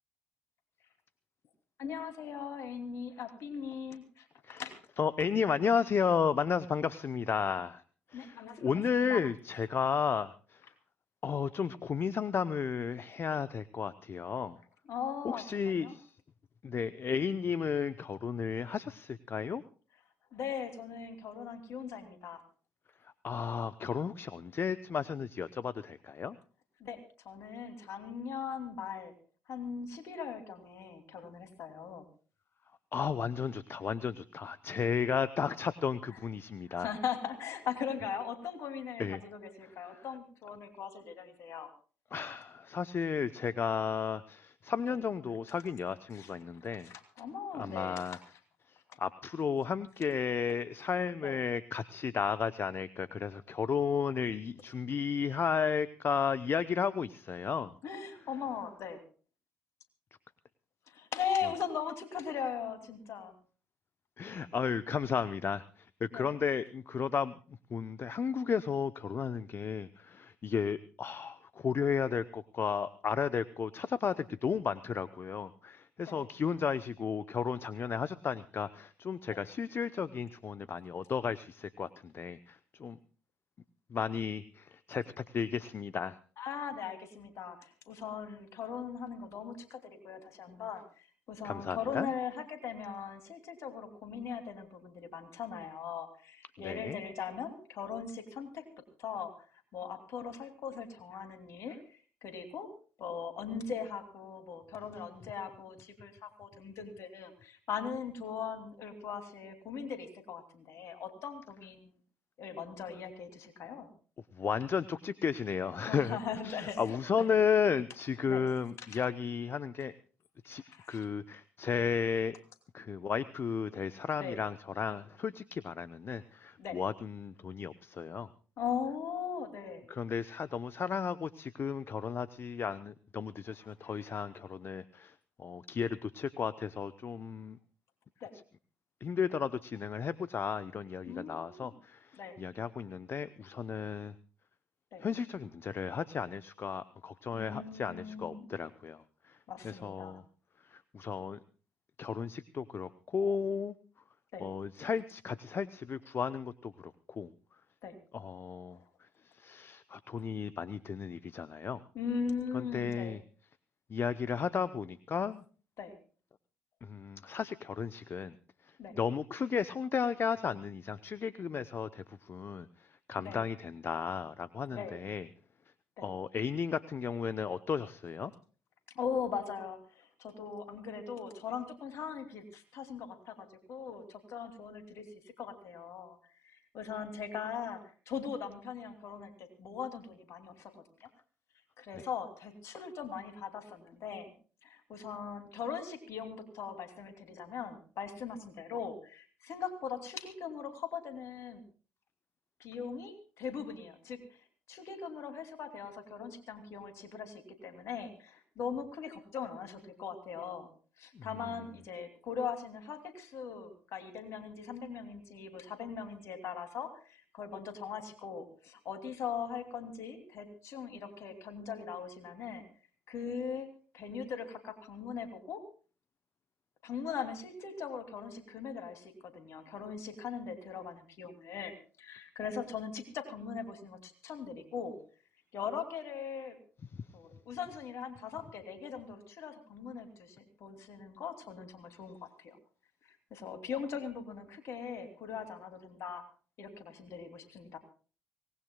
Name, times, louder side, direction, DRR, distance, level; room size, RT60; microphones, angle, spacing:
voice 1, 1.8-4.3 4.6-4.8 8.1-9.2 14.8-16.0 20.3-22.4 26.8-27.0 27.2-29.1 29.5-32.0 36.1-36.2 36.7-41.7 46.1-46.3 46.8-48.2 48.9-49.0 51.2-51.4 57.8-59.0 60.9-63.3 66.1-66.3 76.1-76.3 79.3-79.4 86.4-98.6 99.0-99.5 99.7-102.7 103.0-111.9 112.4-113.9 115.9-117.3 118.3-118.4 118.8-119.0 120.5-121.0 124.2-124.4 126.6-126.8 128.6-129.8 133.8-134.2 138.2-138.4 141.1-141.7 142.2-142.4 144.9-145.0 147.3-148.5 149.5-150.2 154.3-154.5 157.8-158.0 158.7-158.8 161.9-163.2 165.8-165.9 168.8-169.0 173.1-173.4 174.7-174.9 176.0-176.1 178.9-186.2 186.4-190.7 191.8-194.3 194.6-201.6 202.6-204.4 204.7-210.7 211.0-222.6 223.1-223.7 223.9-225.6 226.8-235.0 235.5-236.6 237.1-242.6 243.0-246.2 246.6-247.8, left 7 dB, 65° left, 7 dB, 2.8 m, -40 dB
voice 2, 5.0-7.8 8.1-10.6 11.2-14.6 15.2-16.1 16.6-19.6 23.0-26.4 32.9-36.9 39.0-39.2 40.0-40.1 42.1-46.9 47.5-48.2 48.7-57.7 64.2-67.3 67.7-83.0 83.9-86.2 91.4-92.1 96.6-97.0 114.3-116.2 116.4-119.9 120.4-120.6 120.9-122.4 122.7-128.3 129.9-135.1 135.4-137.6 139.0-144.1 145.0-149.4 149.6-150.2 150.7-151.4 152.0-153.7 154.4-157.3 158.1-159.1 159.3-161.8 162.5-163.2 163.9-165.4 166.8-168.3 169.0-172.7 173.1-175.3 176.0-178.3 211.1-211.3, left 6 dB, 50° left, 15 dB, 0.7 m, -34 dB
24.5 x 19.0 x 2.3 m, 0.38 s
hypercardioid pair, 50°, 5 cm